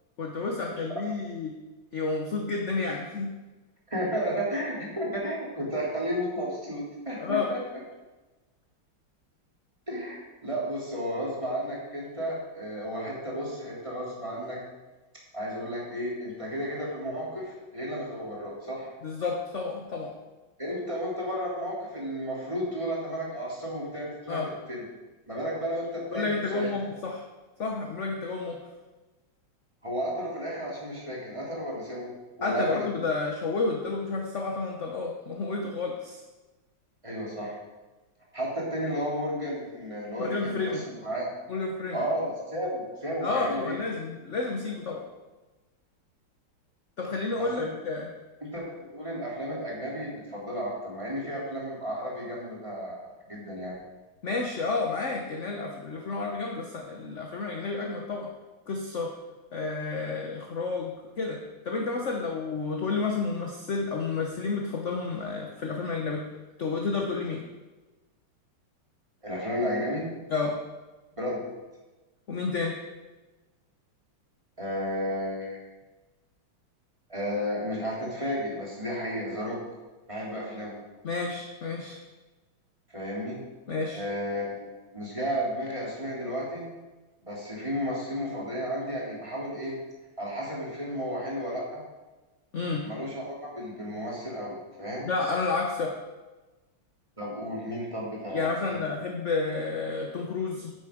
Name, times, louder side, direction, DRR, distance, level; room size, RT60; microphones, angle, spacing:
voice 1, 0.2-1.5 1.9-3.3 7.2-7.5 19.0-20.1 24.3-24.5 26.1-27.2 27.6-28.6 32.4-36.2 40.2-40.8 41.5-42.0 43.2-45.1 47.0-48.1 54.2-58.3 58.7-59.1 59.5-66.2 66.6-67.4 70.3-70.6 72.3-72.8 81.0-82.0 83.7-84.0 92.5-92.9 95.0-96.0 98.3-100.7, left 4 dB, 45° left, 1 dB, 1.0 m, -30 dB
voice 2, 3.9-7.6 9.9-14.6 15.3-18.9 20.6-24.8 25.3-26.7 29.8-32.1 32.4-32.8 37.0-37.6 38.3-41.3 41.9-43.8 47.4-47.7 48.4-48.6 48.9-53.8 69.2-70.1 71.2-71.4 74.6-75.6 77.1-79.6 80.1-80.8 82.9-83.4 83.9-86.7 87.2-89.8 90.2-91.8 92.8-95.1 97.2-98.8, equal, 15° right, -5 dB, 2.8 m, -33 dB
10.0 x 8.2 x 5.0 m, 1.2 s
omnidirectional pair, 2.4 m